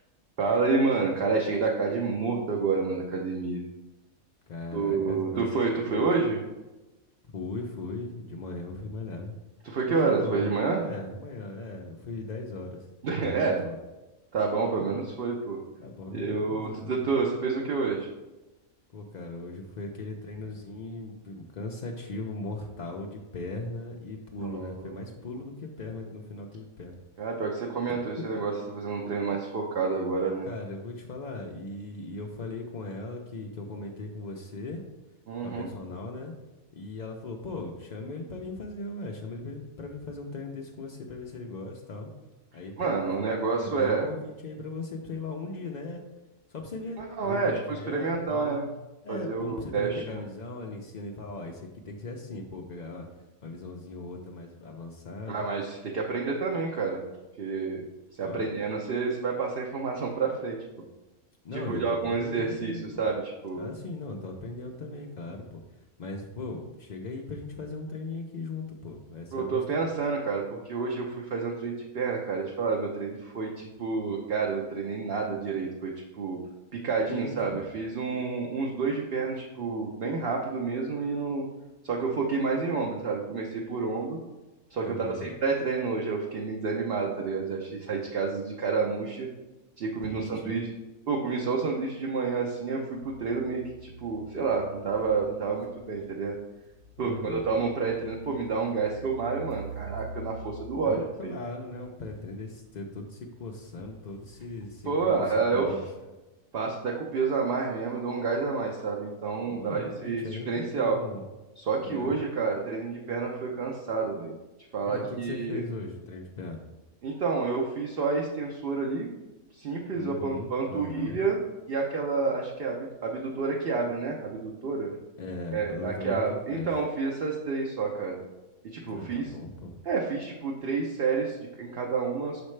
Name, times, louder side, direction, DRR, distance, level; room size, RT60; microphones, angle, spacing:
voice 1, 0.4-3.6 4.7-6.4 9.6-10.9 13.0-13.6 14.3-15.6 16.1-18.1 24.4-25.0 27.2-30.5 35.3-35.7 42.8-44.1 47.0-48.7 49.1-50.2 55.3-57.0 57.4-57.8 58.1-60.6 61.5-63.6 69.3-76.4 76.7-81.4 81.8-84.2 84.7-89.3 89.8-90.7 91.1-96.4 97.0-101.4 104.9-105.8 106.5-111.0 111.6-114.3 114.7-115.6 117.0-119.1 119.5-121.4 121.7-124.9 125.5-128.2 128.6-129.3 129.8-132.4, right 4 dB, 55° right, -1 dB, 0.7 m, -29 dB
voice 2, 4.5-5.4 5.9-6.1 7.3-9.4 9.9-10.5 10.8-12.9 13.2-13.8 14.8-15.0 15.8-17.1 18.9-27.0 29.3-29.4 30.1-34.9 35.4-36.3 36.8-42.1 42.5-43.0 43.6-46.0 46.5-48.6 49.0-53.1 53.4-55.4 58.2-58.5 61.4-63.0 63.5-65.6 66.0-69.8 77.1-77.6 84.8-85.3 90.0-90.7 97.0-97.4 100.8-105.2 105.5-106.1 109.4-111.2 111.8-112.2 114.8-116.6 119.9-121.2 125.2-126.2 126.5-126.7 128.8-129.9, left 2 dB, 75° left, 1 dB, 0.4 m, -38 dB
Tyres Car, 92.9-105.6, right 2 dB, 75° right, 1.5 m, -47 dB
6.4 x 5.1 x 3.2 m, 1.1 s
omnidirectional pair, 1.5 m